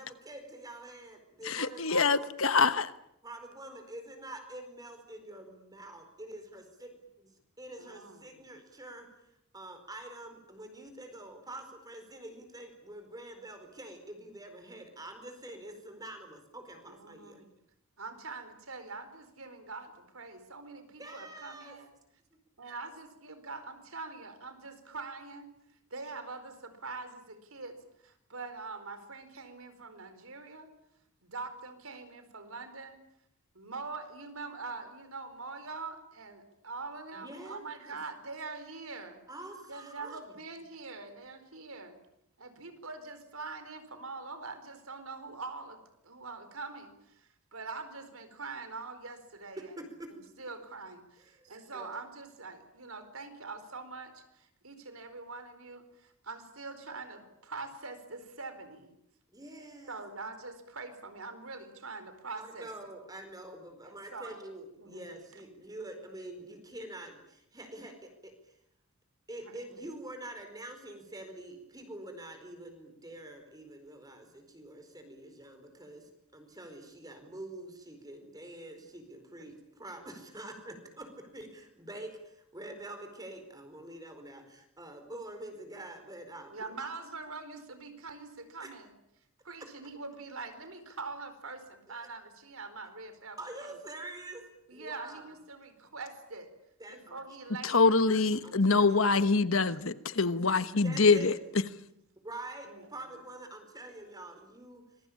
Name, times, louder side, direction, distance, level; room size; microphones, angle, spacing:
voice 1, 0.0-2.2 3.2-7.3 7.6-9.1 9.5-17.4 21.0-21.8 37.1-38.0 39.3-40.4 49.6-50.1 51.2-51.9 59.3-60.0 62.3-68.5 69.3-86.7 88.6-88.7 91.9-92.0 93.4-94.5 94.7-95.2 96.8-97.2 98.4-99.0 100.7-101.4 102.2-104.8, right 1 dB, 15° right, 4.6 m, -46 dB
voice 2, 1.4-2.9 97.6-101.3, left 4 dB, 65° left, 1.2 m, -25 dB
voice 3, 7.8-8.4 16.9-17.5 18.0-21.9 22.6-25.5 25.9-30.7 31.2-33.0 33.5-39.2 39.7-42.0 42.4-58.9 59.9-62.7 63.8-64.5 64.8-65.0 65.3-65.4 69.4-69.8 86.5-88.9 89.4-93.8 94.7-96.5 96.9-98.0 99.6-99.8 102.6-102.9 103.1-103.2, right 3 dB, 70° right, 4.5 m, -44 dB
26.5 x 23.0 x 8.8 m
head